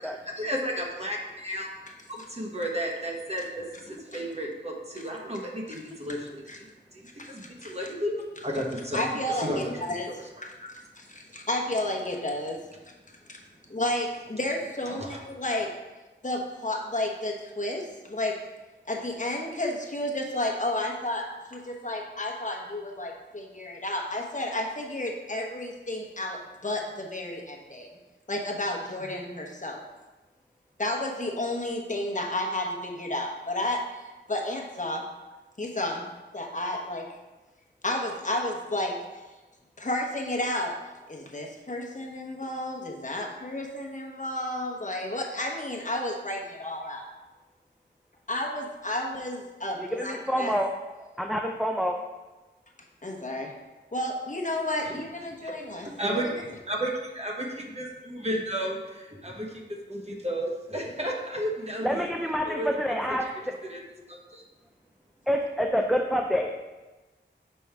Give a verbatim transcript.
I think there's like a black male booktuber that, that said this is his favorite book too. I don't know if anything beats allegedly. Do you think this beats allegedly? I got this. I feel like it does. I feel like it does. Like, there's so many, like, the plot, like, the twist, like, at the end, because she was just like, oh, I thought, she's just like, I thought you would, like, figure it out. I said, I figured everything out but the very ending, like, about Jordan herself. That was the only thing that I hadn't figured out. But I, but Ant saw, he saw that I, like, I was, I was, like, parsing it out. Is this person involved? Is that person involved? Like, what? I mean, I was writing it all out. I was, I was, um, You're giving me FOMO. I'm having FOMO. I'm sorry. Well, you know what? You're gonna join us. I would, I would, I would keep this moving though. I would keep this moving though. no, Let me give you my thing for today. I have, it's, it's a good pub day.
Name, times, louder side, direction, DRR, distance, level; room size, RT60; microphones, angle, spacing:
voice 1, 0.4-1.7 2.1-8.1 8.4-9.7 10.1-10.5 14.9-15.2 54.8-55.0 55.4-55.5 55.8-62.1 62.4-63.4 63.7-63.8 64.1-64.4, equal, 35° right, -1 dB, 1.2 m, -33 dB
voice 2, 7.2-7.7 8.9-10.1 10.4-10.5 11.0-12.6 13.3-13.4 13.7-15.7 16.2-18.4 18.9-27.9 28.3-29.9 30.8-34.0 34.3-35.0 35.6-36.0 36.3-37.0 37.8-39.2 39.8-40.8 41.1-47.1 48.3-50.6 53.0-53.5 53.9-56.2, left 1 dB, 40° left, 0 dB, 1.0 m, -32 dB
voice 3, 49.8-50.7 51.2-51.9 61.8-63.3 65.3-66.6, equal, ahead, 2 dB, 0.5 m, -27 dB
6.1 x 5.5 x 3.4 m, 1.2 s
wide cardioid pair, 60°, 19 cm